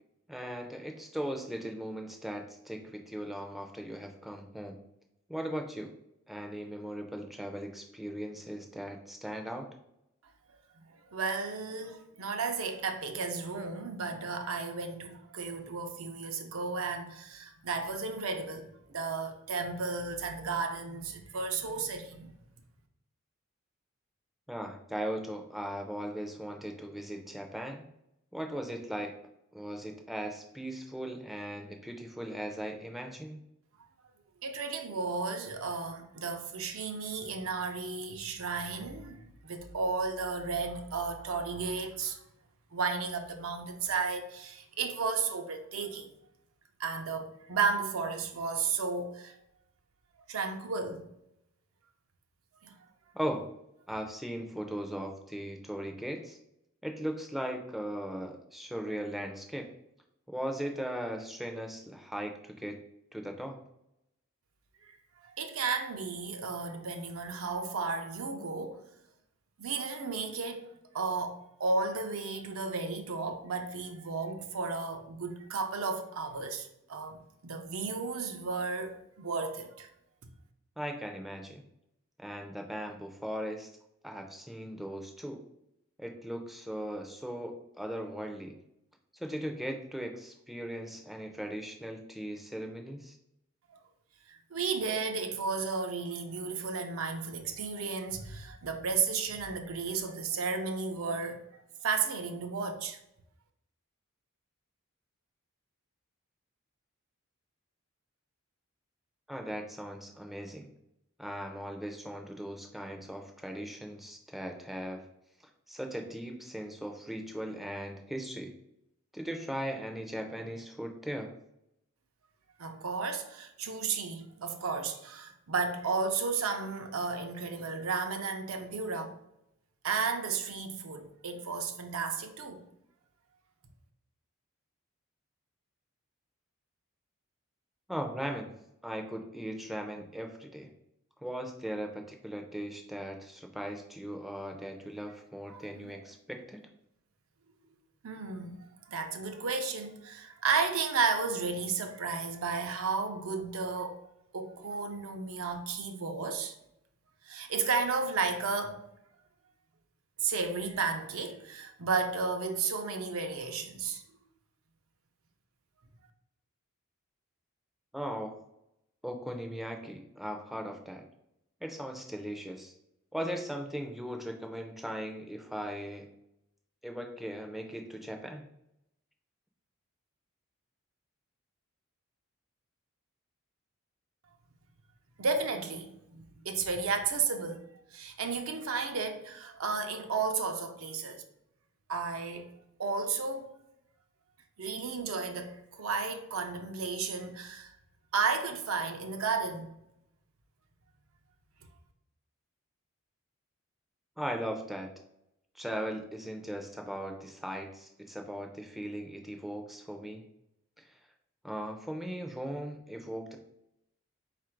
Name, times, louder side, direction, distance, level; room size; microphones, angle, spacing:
voice 1, 0.3-4.8 5.3-5.9 6.3-9.7 24.5-27.8 28.3-29.2 29.5-33.4 53.1-53.5 53.9-56.4 56.8-59.7 60.3-62.8 63.1-63.6 80.8-81.6 82.2-83.7 84.0-85.4 86.0-88.6 89.1-93.2 109.3-110.7 111.2-115.1 115.7-118.5 119.1-121.3 137.9-138.5 138.8-140.7 141.2-146.6 167.9-168.4 169.0-171.0 171.6-172.7 173.1-176.1 176.8-178.4 204.2-204.9 205.5-210.2 210.8-211.0 211.4-213.4, equal, ahead, 0.4 m, -38 dB
voice 2, 11.1-22.3 34.4-42.2 42.7-46.1 46.8-49.4 50.3-51.0 52.6-52.8 64.8-65.0 65.2-68.8 69.6-70.7 70.9-79.9 94.3-101.4 101.8-103.0 122.6-129.2 129.8-132.6 145.5-146.0 148.0-154.0 154.3-156.5 157.2-158.8 160.2-164.0 185.2-187.6 187.9-191.2 191.9-192.5 192.8-193.5 194.6-197.7 198.1-199.7, right 4 dB, 70° right, 0.6 m, -33 dB
4.0 x 2.5 x 4.4 m
head